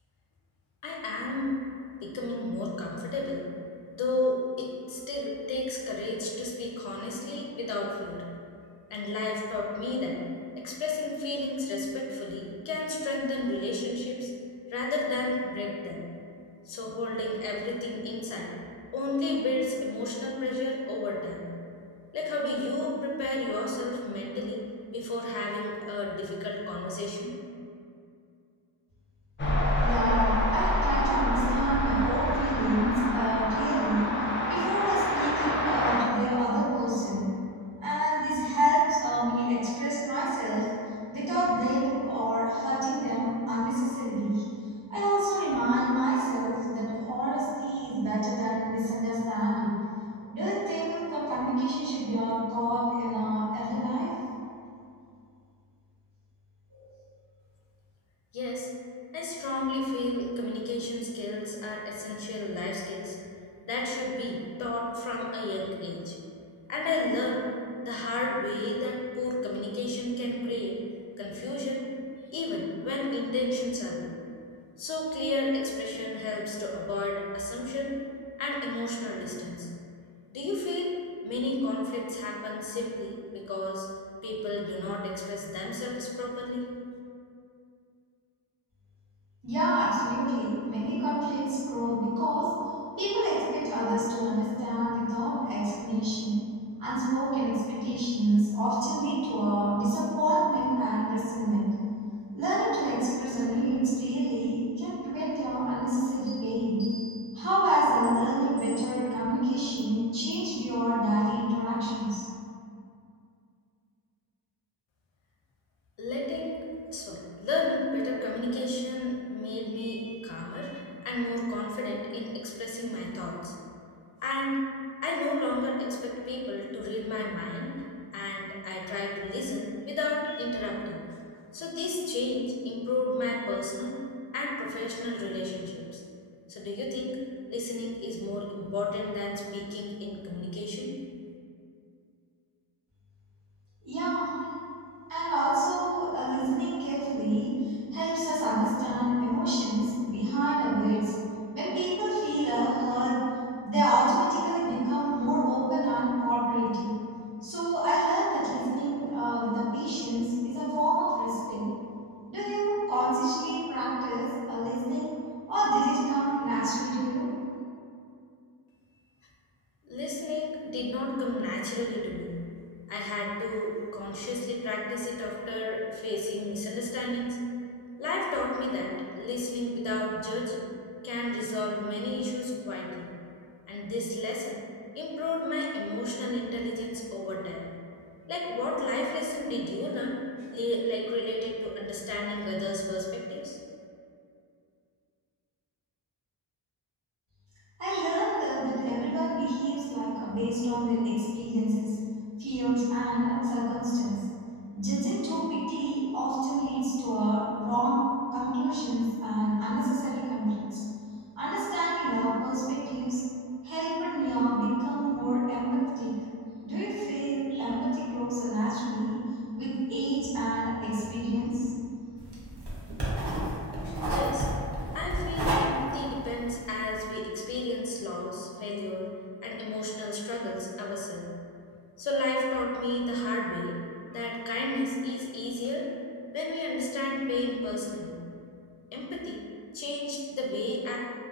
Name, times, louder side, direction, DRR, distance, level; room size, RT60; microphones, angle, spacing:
voice 1, 0.8-1.6 2.0-3.5 3.9-8.3 8.9-10.2 10.6-14.3 14.7-16.0 16.6-18.5 18.9-21.5 22.1-24.6 24.9-27.3 58.3-58.7 59.1-63.2 63.6-66.2 66.7-67.5 67.8-70.7 71.2-71.8 72.3-74.1 74.8-78.0 78.4-79.7 80.3-80.9 81.2-83.9 84.2-86.7 116.0-116.6 116.9-123.5 124.2-124.6 125.0-127.7 128.1-131.0 131.5-134.0 134.3-136.0 136.5-137.2 137.5-140.9 169.8-172.4 172.9-177.4 178.0-180.7 181.0-183.1 183.7-184.6 184.9-187.7 188.3-193.6 223.8-224.5 224.9-229.1 229.4-231.3 232.0-233.8 234.1-235.9 236.3-238.2 238.9-239.4 239.7-241.0, left 2 dB, 85° left, -1 dB, 0.5 m, -32 dB
sound 1, 29.4-36.0, left 1 dB, 30° left, 0.4 m, -28 dB
voice 2, 29.8-34.1 34.4-37.3 37.8-40.7 41.1-44.4 44.9-49.7 50.3-54.1 89.4-92.5 93.0-96.3 96.8-101.7 102.3-106.8 107.3-112.3 143.8-144.3 145.1-151.1 151.5-153.2 153.6-156.9 157.4-161.6 162.3-165.1 165.5-167.3 197.8-202.0 202.4-204.1 204.7-208.0 208.3-210.8 211.4-213.2 213.6-216.1 216.6-219.2 219.5-221.7, right 1 dB, 80° right, -12 dB, 1.2 m, -28 dB
sound 2, 106.3-106.4 106.8-107.4 108.0-108.1 108.6-109.1 109.8-109.9 110.3-110.5, equal, 30° right, 0.8 m, -45 dB
sound 3, 222.2-227.1, right 1 dB, 60° right, 0.7 m, -31 dB
2.4 x 2.2 x 2.3 m, 2.4 s
wide cardioid pair, 70°, 46 cm